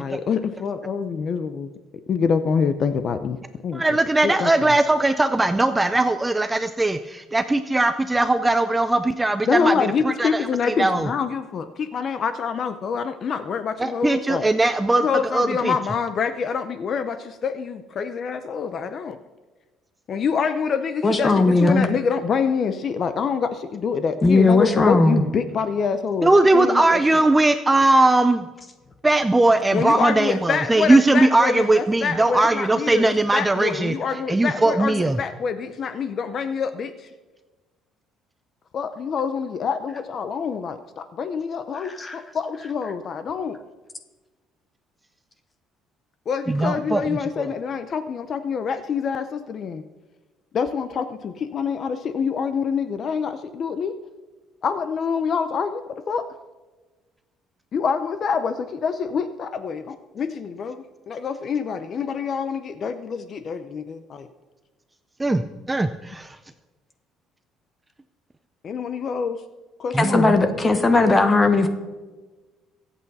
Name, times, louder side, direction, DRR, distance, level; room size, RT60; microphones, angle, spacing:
voice 1, 0.0-1.7 2.1-3.4 3.6-3.8 4.2-4.7 9.5-14.5 15.0-19.2 20.1-27.2 29.7-37.1 38.7-43.6 46.3-49.8 50.5-54.0 54.6-55.8 56.1-56.3 57.7-64.3 68.6-69.4 69.8-70.2, left 6 dB, 35° left, 10 dB, 0.6 m, -26 dB
voice 2, 3.7-9.7 10.0-10.5 10.8-11.1 13.8-15.1 15.3-15.7 26.2-28.5 29.0-33.9 34.3-35.2 46.5-47.0 65.2-66.4 69.9-70.4, right 2 dB, 10° right, 10 dB, 0.4 m, -19 dB
voice 3, 21.0-21.9 24.2-25.2 41.8-42.2 70.0-71.7, left 3 dB, 15° left, 8 dB, 1.3 m, -18 dB
24.0 x 8.3 x 4.1 m, 1.2 s
cardioid pair, 165°, 0 cm